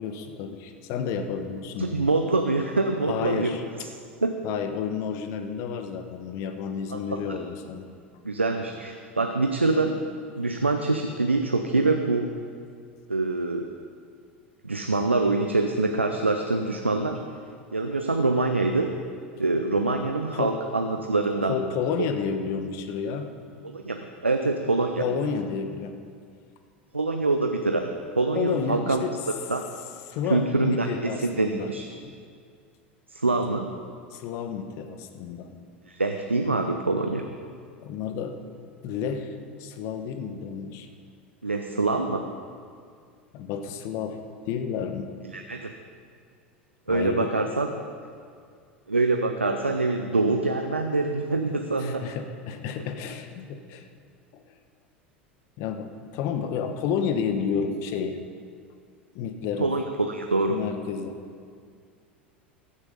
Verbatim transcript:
Yapabiliyorsun tabii ki. Sen de yapabiliyorsun eminim. Modla mı? Modla mı Hayır. yapıyorsun? Hayır, oyunun orijinalinde var zaten. Bunu yapmana izin veriyorlar Anladım. sana. Güzelmiş. Bak Witcher'da düşman çeşitliliği çok iyi ve bu e, düşmanlar, oyun içerisinde karşılaştığım düşmanlar yanılmıyorsam Romanya'ydı. E, Romanya'nın halk Po- anlatılarından. Polonya diye biliyorum Witcher'ı ya. Polonya mı? Evet evet, Polonya. Polonya diye biliyorum. Polonya olabilir abi. Polonya'nın Polonya halk işte anlatılarından Slav kültüründen miti aslında. esinlenilmiş. Slav mı? Slav miti aslında. Leh değil mi abi Polonya? Onlar da Leh Slav değil mi onlar? Leh Slav mı? Batı Slav değiller mi? Bilemedim. Öyle Hayır. bakarsan, öyle bakarsan ne bileyim Doğu Germen derim ben de sana. Ya tamam bak ya Polonya diye biliyorum şey mitlerin Polonya, Polonya doğru. merkezi.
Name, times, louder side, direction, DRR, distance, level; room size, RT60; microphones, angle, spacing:
voice 1, 0.0-2.1 3.1-3.6 4.4-7.8 10.3-10.4 20.3-20.6 21.4-23.3 25.0-26.0 28.3-29.2 30.1-31.7 32.0-32.1 34.1-35.5 37.8-38.4 38.8-40.9 43.3-44.2 44.5-45.1 46.9-47.4 51.8-53.8 54.3-54.4 55.6-58.2 59.1-59.7 60.5-61.2, left 7 dB, 50° left, 8 dB, 1.1 m, -31 dB
voice 2, 1.8-3.5 4.2-4.3 6.9-7.0 7.3-7.4 8.2-10.0 10.4-12.3 13.1-13.7 14.6-17.2 17.7-18.9 19.4-21.6 22.0-22.1 23.6-24.0 24.2-25.0 26.9-27.9 28.2-29.0 29.5-29.6 30.3-30.9 31.2-31.9 33.1-33.7 35.9-37.3 41.4-42.2 45.3-45.7 46.9-47.7 48.9-52.0 59.6-60.6, right 3 dB, 90° right, 5 dB, 0.6 m, -25 dB
15.0 x 9.8 x 5.4 m, 2.2 s
figure-of-eight pair, 80°, 6 cm